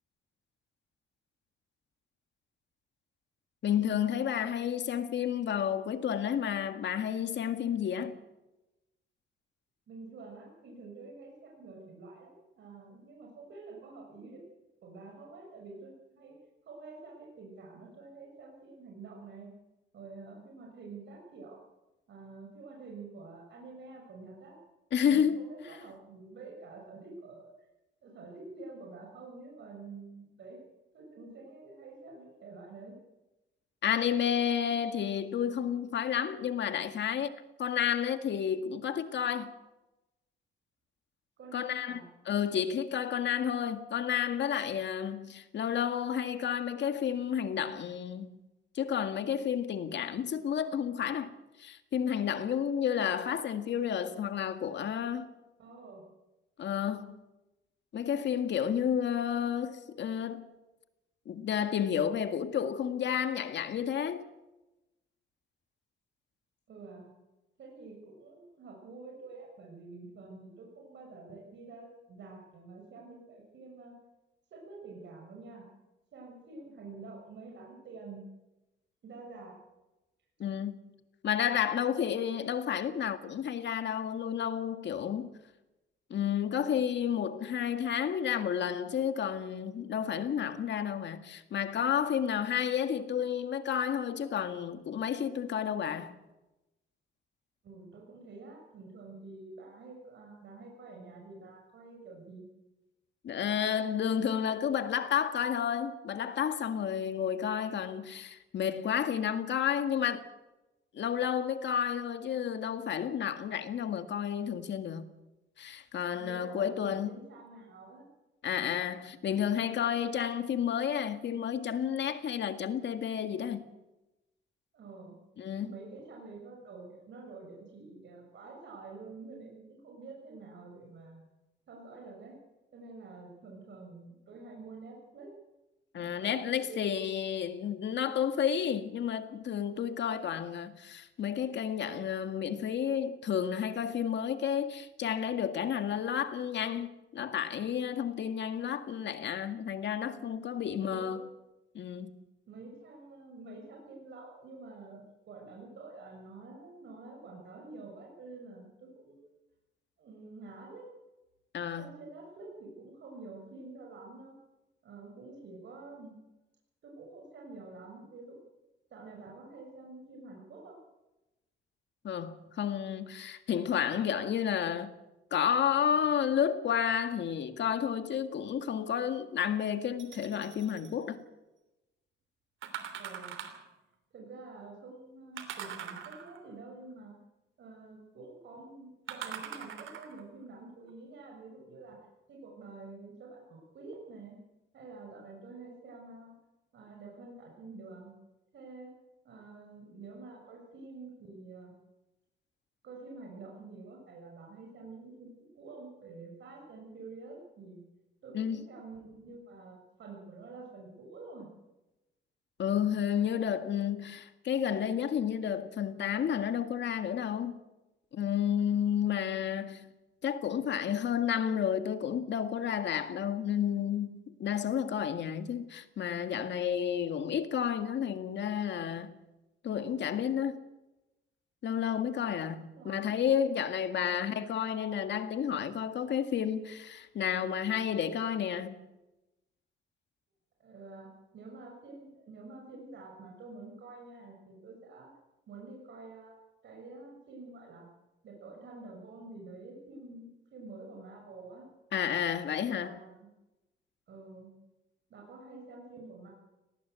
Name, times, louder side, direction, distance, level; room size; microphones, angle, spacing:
voice 1, 3.6-8.2 24.9-25.4 33.8-37.3 37.6-39.5 41.5-42.0 42.3-48.3 48.8-51.3 51.6-55.3 56.6-57.1 57.9-60.5 61.3-64.3 80.4-80.8 81.2-85.3 86.1-96.2 103.2-110.2 110.9-115.0 115.6-117.2 118.4-123.6 125.4-125.8 135.9-151.2 151.7-152.2 161.5-161.9 172.0-175.0 175.3-181.2 208.3-208.6 212.6-217.6 218.1-219.9 220.2-229.2 229.6-230.6 231.6-238.8 251.9-253.0, left 9 dB, 65° left, 1.9 m, -31 dB
voice 2, 9.9-14.5 14.8-16.4 16.6-19.5 19.9-21.6 22.1-24.6 25.0-27.5 28.0-30.6 30.9-33.0 41.4-42.0 55.6-56.1 66.7-67.1 67.6-73.9 74.5-75.7 76.1-78.2 79.0-79.5 97.6-102.4 116.2-118.1 124.7-125.1 125.6-131.2 131.7-132.4 132.7-135.3 135.9-136.9 140.0-140.4 150.8-151.2 152.5-159.3 160.0-160.9 161.8-164.4 164.8-166.1 166.8-168.4 168.9-170.8 183.0-183.3 184.1-187.1 187.6-192.0 192.3-194.4 194.7-196.3 196.7-198.1 198.5-198.9 199.2-201.7 202.8-207.8 208.2-211.5 232.7-233.7 234.0-234.2 240.6-245.1 245.5-246.4 246.6-247.8 248.2-251.7 252.8-253.3 254.1-254.5 255.1-256.3, right 3 dB, 65° right, 6.7 m, -48 dB
sound 1, 180.0-180.9 182.6-183.7 185.4-186.5 189.1-190.2 190.9-191.0, right 9 dB, 80° right, 3.2 m, -42 dB
18.5 x 18.5 x 8.3 m
cardioid pair, 90°, 20 cm